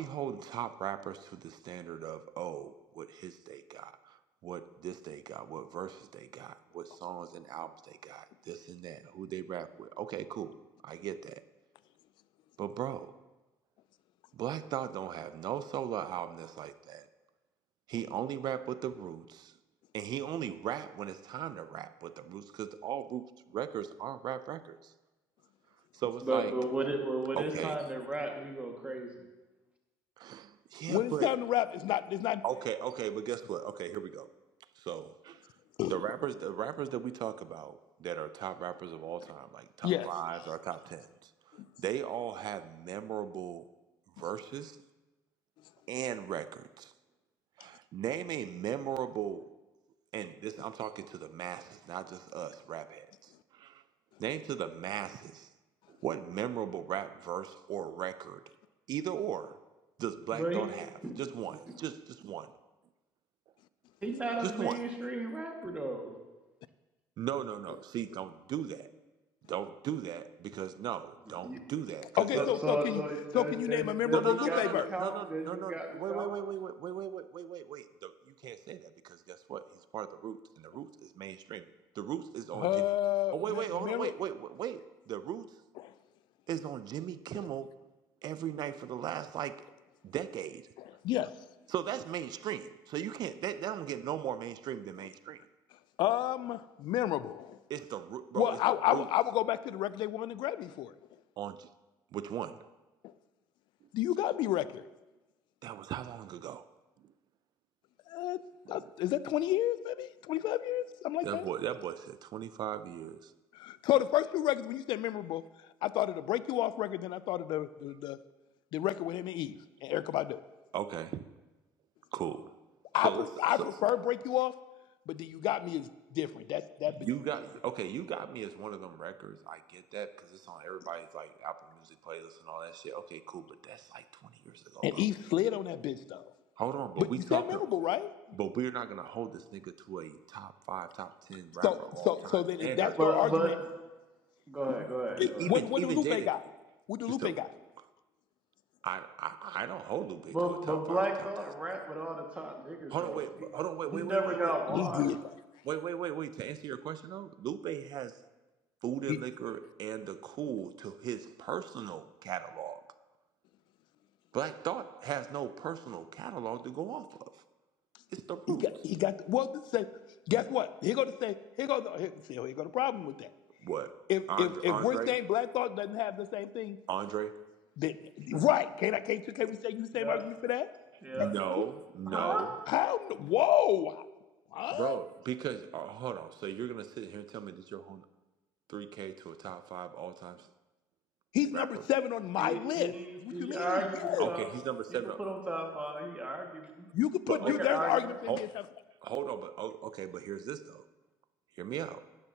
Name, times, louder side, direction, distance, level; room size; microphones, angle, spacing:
voice 1, 0.0-10.6 10.8-11.4 12.6-13.1 14.3-17.1 17.9-19.5 19.9-24.9 25.9-26.5 27.4-27.8 30.2-31.3 32.4-34.3 34.8-35.4 35.9-43.6 44.2-44.8 45.9-46.9 47.6-49.5 50.1-53.8 54.2-55.5 55.9-58.4 58.9-59.6 60.0-62.6 64.4-64.9 67.2-68.9 69.5-72.5 74.1-79.7 79.9-81.7 81.9-82.9 83.3-85.5 86.5-87.7 88.2-89.6 90.0-90.6 91.7-95.4 97.7-99.1 101.4-101.7 102.1-102.7 103.8-103.9 105.6-106.7 108.7-108.9 111.2-113.3 120.7-121.2 122.1-122.5 122.9-123.7 126.9-135.0 136.6-137.6 138.3-143.0 145.2-146.3 147.2-147.4 148.8-151.3 152.9-154.6 155.0-155.1 155.6-158.2 158.8-162.8 164.3-167.4 168.1-168.6 173.6-174.0 174.3-175.1 176.9-177.4 178.3-178.5 181.1-182.5 184.7-188.1 188.7-190.5 191.5-191.8 194.2-195.2 197.3-197.7 198.3-198.4 199.0-200.8 201.6-202.1, right 10 dB, 60° right, 0.5 m, -38 dB
voice 2, 26.2-29.1 60.3-60.6 61.0-61.1 61.7-61.8 64.0-66.1 71.4-71.6 72.3-76.3 143.0-143.5 144.5-145.5 150.3-153.2 153.9-155.0 180.0-180.2 181.0-181.3 182.1-182.5 192.4-194.5 195.2-196.9 197.3-198.2, right 2 dB, 15° right, 1.9 m, -34 dB
voice 3, 30.9-32.4 35.8-35.9 39.8-40.1 41.6-41.7 72.2-73.0 73.3-74.9 82.6-84.1 85.8-85.9 91.0-91.3 96.0-97.6 98.3-100.9 103.9-104.9 108.1-108.4 108.7-111.5 113.5-115.4 115.8-118.2 118.7-120.4 122.9-124.5 125.1-127.1 134.8-136.2 137.0-138.1 141.6-141.8 142.0-143.5 144.7-144.9 145.2-146.4 146.9-147.5 154.7-155.2 159.1-159.2 168.5-169.9 170.3-173.3 174.1-176.8 177.8-180.7 182.7-184.1 184.5-185.0 191.3-192.9 193.2-194.3 196.9-198.5, left 13 dB, 70° left, 0.4 m, -31 dB
11.5 x 10.5 x 2.9 m
supercardioid pair, 90°, 8 cm